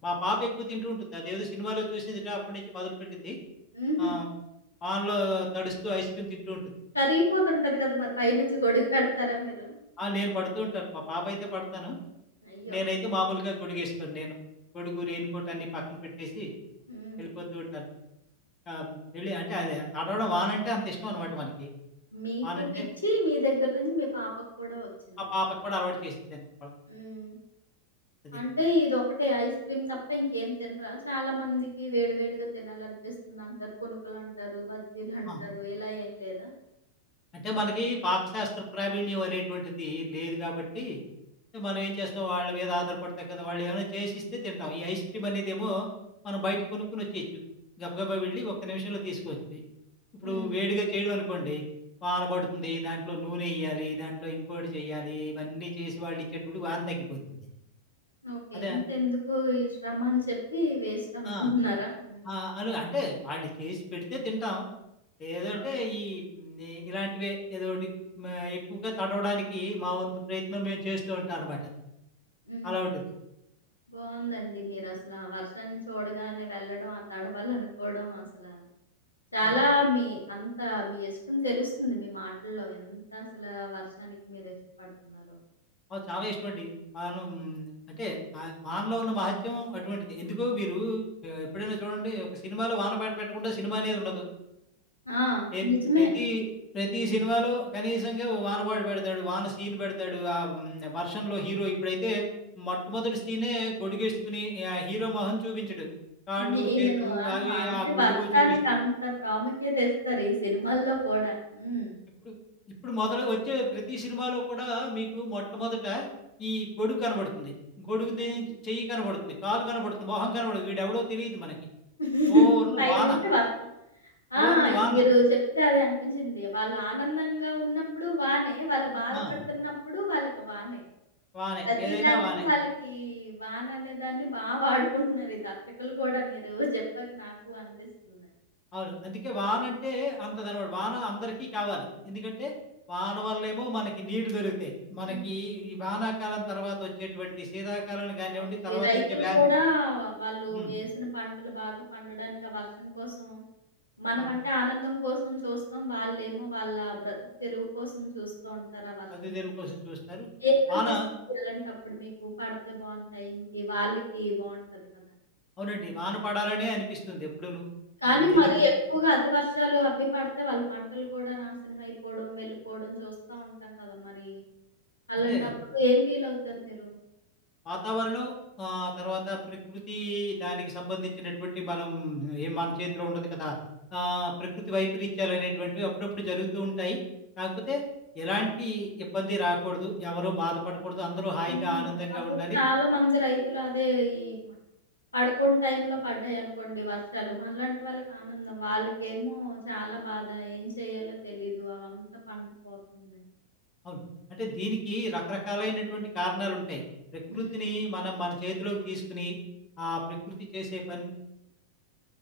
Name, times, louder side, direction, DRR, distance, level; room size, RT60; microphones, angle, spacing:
voice 1, 0.0-3.4 4.0-4.3 4.8-6.7 10.0-12.0 12.7-14.4 14.7-16.5 17.2-17.9 18.7-21.7 22.4-22.9 25.2-26.7 28.2-28.4 35.2-35.4 37.3-41.0 41.5-45.9 46.2-47.2 47.8-49.6 50.2-51.6 52.0-57.2 58.5-58.8 61.2-61.5 62.2-64.7 65.2-67.9 68.2-71.7 72.6-73.0 79.4-79.5 85.9-87.7 88.0-94.3 95.5-95.7 96.0-96.4 96.7-102.2 102.6-105.9 106.3-108.6 112.2-112.4 112.8-116.1 116.4-121.5 122.3-123.2 124.4-125.0 129.1-129.4 131.3-132.4 138.7-142.5 142.9-149.4 150.5-150.7 154.2-154.3 159.1-160.3 160.7-161.1 165.6-167.6 168.1-168.6 175.3-175.5 177.6-178.3 178.6-183.5 183.9-187.0 187.4-187.8 188.1-192.6 203.8-204.0 204.3-206.8 207.1-209.3 209.8-211.2, left 1 dB, 30° left, -1 dB, 2.7 m, -32 dB
voice 2, 3.7-4.1 6.9-9.7 12.4-12.8 16.9-17.3 22.1-24.3 24.6-25.2 26.9-27.4 28.3-36.5 50.2-50.5 58.2-62.3 72.5-72.8 73.9-78.6 79.3-84.5 84.8-85.3 95.1-96.1 106.4-112.0 122.0-122.5 122.8-123.4 124.3-130.8 131.6-135.5 135.8-138.2 145.1-145.3 148.4-153.4 154.0-157.1 157.4-159.4 160.4-160.8 161.3-164.6 168.0-174.4 175.1-177.0 191.5-191.8 192.1-194.5 195.1-203.2 207.3-207.7, left 1 dB, 80° left, -1 dB, 2.5 m, -29 dB
13.5 x 5.2 x 3.6 m, 0.86 s
figure-of-eight pair, 90°, 0 cm